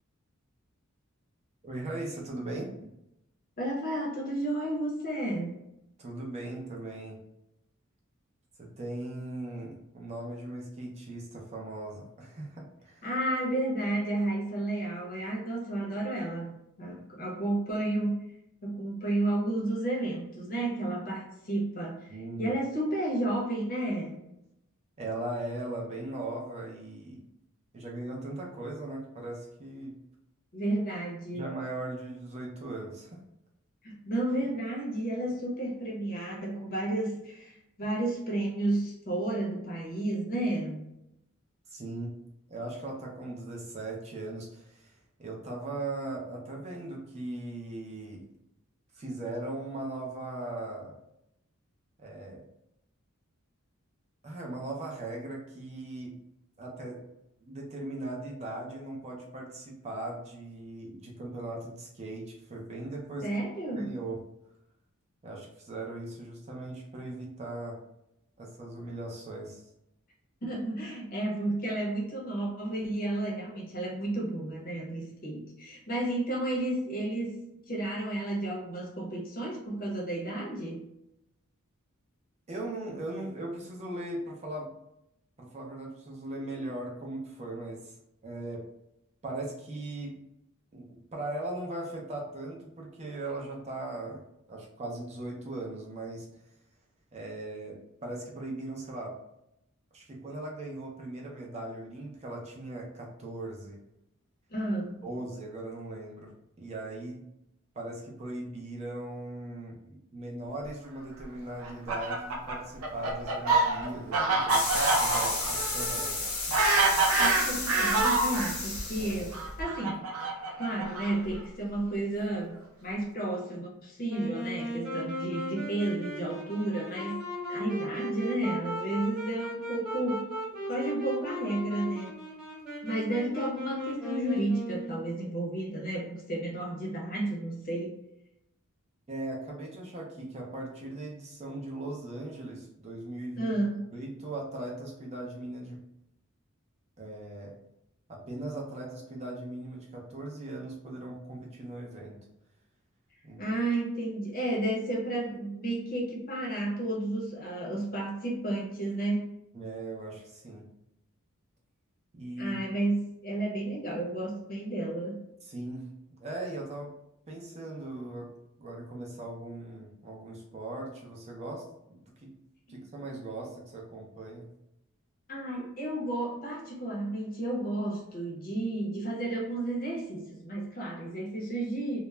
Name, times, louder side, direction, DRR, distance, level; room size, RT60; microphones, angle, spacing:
voice 1, 1.6-2.7 6.0-7.2 8.6-13.1 22.1-22.5 25.0-27.2 27.7-30.0 31.3-33.2 41.7-42.1 42.5-48.2 48.9-50.9 52.0-52.4 54.2-56.1 56.6-57.0 57.4-63.3 63.8-64.2 65.2-67.8 68.4-69.7 82.5-84.7 85.4-87.9 88.2-88.6 89.2-90.1 90.7-94.2 94.5-96.3 97.1-99.2 99.9-103.8 105.0-106.3 106.6-107.2 107.8-116.3 119.0-119.3 139.1-143.5 143.9-145.8 147.0-147.5 148.1-152.2 153.2-153.4 159.5-160.6 162.1-162.6 165.4-165.9 166.2-166.9 167.3-168.3 168.6-172.3 172.7-174.5, right 2 dB, 30° right, -2 dB, 0.4 m, -39 dB
voice 2, 3.6-5.6 13.0-18.3 18.6-24.2 30.5-31.5 33.8-40.9 63.2-63.9 70.4-77.4 77.7-80.8 104.5-105.0 117.2-120.0 120.6-130.3 130.7-132.2 132.8-138.0 143.4-143.9 153.4-159.3 162.4-165.2 175.3-182.0, right 1 dB, 40° left, -2 dB, 0.7 m, -32 dB
Fowl, 111.6-118.5 119.3-121.4, right 3 dB, 80° right, 0.5 m, -27 dB
sound 1, 114.5-119.6, left 3 dB, 85° left, 0.9 m, -33 dB
Wind instrument woodwind instrument, 124.1-135.2, right 1 dB, 5° right, 0.8 m, -37 dB
2.3 x 2.0 x 3.1 m, 0.82 s
head